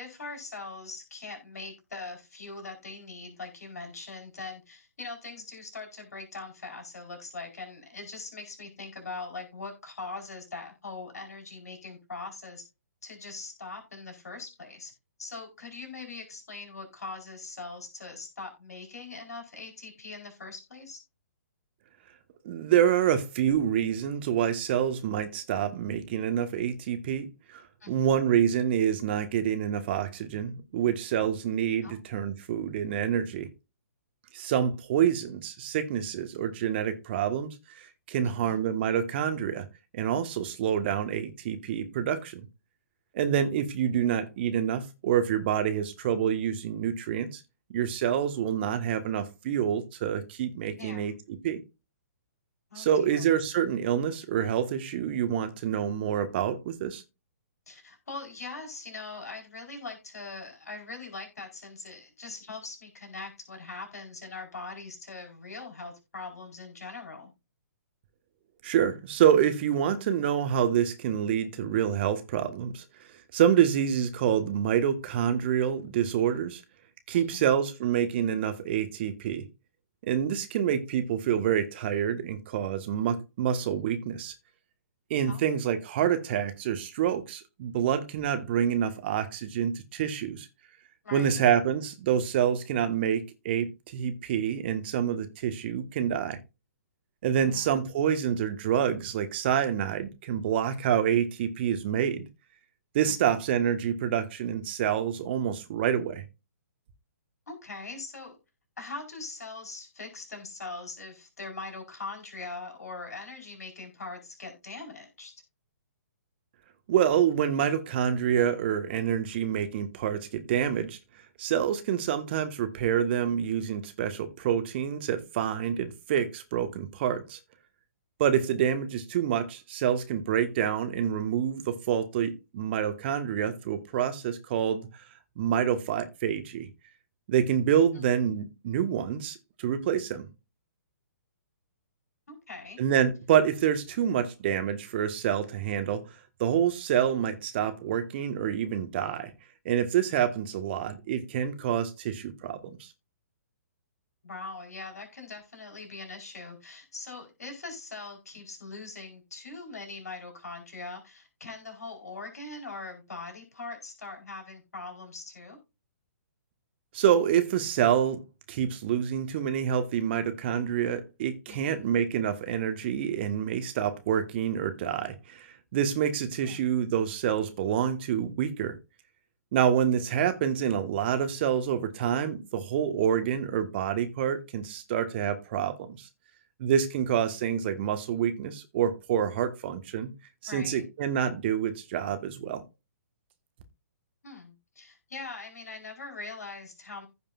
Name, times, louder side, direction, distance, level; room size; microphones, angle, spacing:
voice 1, 0.0-12.6 13.0-14.9 15.2-21.0 27.8-28.2 31.8-32.0 38.2-38.6 50.8-51.1 52.7-53.2 57.7-67.3 77.1-77.5 85.3-85.5 91.0-91.4 97.4-97.7 103.0-103.3 107.5-108.4 108.8-115.3 142.3-142.8 154.2-165.6 171.5-171.8 176.4-176.6 190.5-190.9 194.2-197.1, left 3 dB, 65° left, 4.6 m, -41 dB
voice 2, 22.4-27.6 27.9-33.5 34.3-39.6 39.9-42.4 43.1-47.4 47.7-51.6 52.7-57.0 68.6-72.8 73.3-76.6 77.1-79.4 80.0-84.3 85.1-90.5 91.1-96.4 97.2-102.3 102.9-106.2 116.9-121.0 121.4-127.4 128.2-134.9 135.4-136.7 137.3-140.3 142.8-146.0 146.4-149.3 149.6-152.9 166.9-168.2 168.5-175.5 175.7-178.7 179.5-186.1 186.6-190.1 190.4-192.6, right 9 dB, 40° right, 1.5 m, -27 dB
15.5 x 5.3 x 2.5 m
figure-of-eight pair, 125°, 9 cm